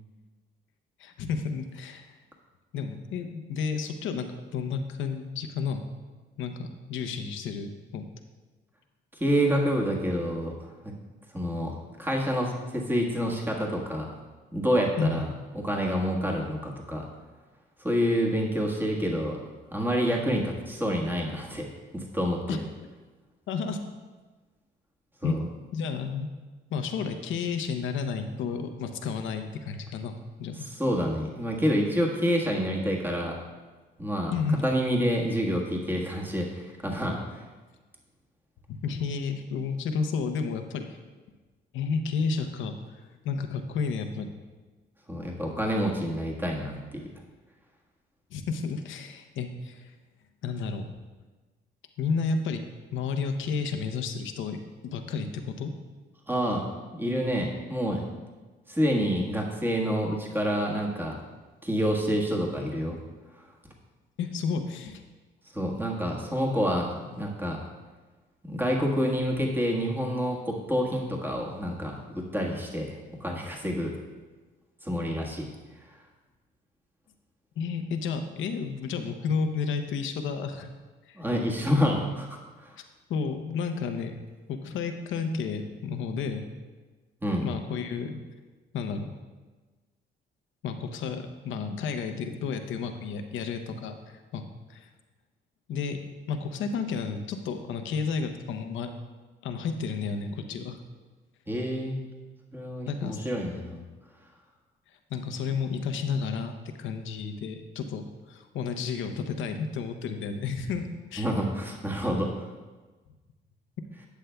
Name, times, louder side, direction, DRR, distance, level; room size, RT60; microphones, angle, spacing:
voice 1, 1.0-2.2 2.7-5.8 6.4-8.1 15.0-15.2 22.5-22.6 23.5-23.8 25.2-25.4 25.7-26.3 26.7-30.7 34.3-34.7 38.7-40.8 41.7-42.7 43.2-44.3 48.3-49.9 50.4-50.9 52.0-52.6 52.9-54.6 54.8-55.7 64.2-65.0 77.6-80.7 81.1-81.2 83.1-84.2 84.5-86.5 87.4-88.2 88.7-89.2 90.6-94.4 94.7-94.9 95.7-96.0 96.3-98.9 99.4-100.8 102.9-103.3 105.1-106.5 106.8-108.0 108.3-111.3, left 5 dB, 80° left, 6 dB, 0.8 m, -31 dB
voice 2, 9.1-10.5 11.3-14.1 14.5-15.3 15.6-17.1 17.8-19.4 19.7-21.7 21.9-22.6 25.2-25.4 30.6-33.4 34.0-34.3 34.6-37.4 45.1-47.1 56.3-56.7 56.9-58.0 58.7-61.2 61.6-63.0 63.3-63.5 65.5-67.6 68.4-73.9 74.8-75.5 81.1-82.8 87.2-87.5 101.5-102.0 102.5-103.8 111.2-112.5, equal, 10° right, -1 dB, 1.5 m, -28 dB
11.5 x 8.1 x 2.3 m, 1.3 s
cardioid pair, 90°, 20 cm